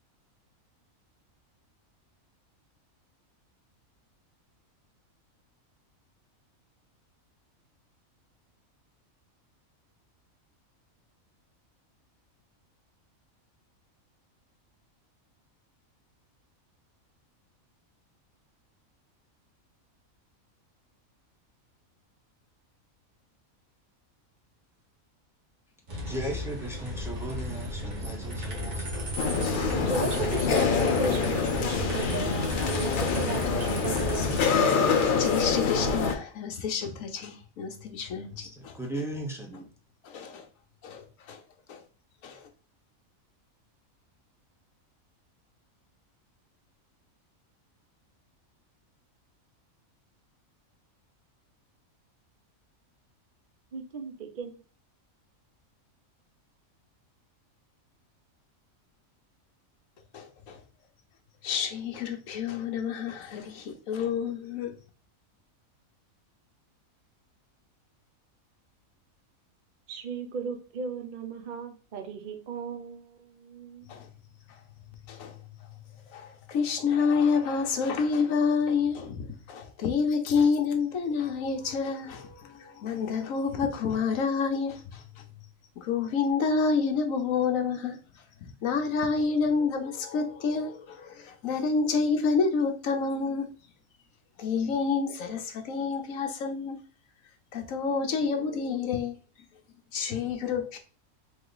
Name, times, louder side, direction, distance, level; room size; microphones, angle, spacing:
sound 1, 25.9-34.4, equal, 70° right, 1.9 m, -34 dB
voice 1, 26.0-29.3 38.2-39.7, right 1 dB, 5° right, 0.6 m, -37 dB
sound 2, 29.2-36.1, left 5 dB, 50° left, 0.6 m, -26 dB
voice 2, 29.7-34.3 53.7-54.6 69.9-73.9, right 5 dB, 50° right, 0.7 m, -36 dB
voice 3, 33.7-34.1 35.1-38.8 40.0-40.5 40.8-41.4 41.7-41.8 42.2-42.5 60.1-60.6 61.4-64.7 73.9-74.1 75.1-75.4 76.1-85.2 85.8-88.0 88.4-93.5 94.4-96.8 97.5-99.1 99.9-100.8, left 5 dB, 70° left, 1.2 m, -29 dB
4.0 x 3.2 x 3.9 m
omnidirectional pair, 1.5 m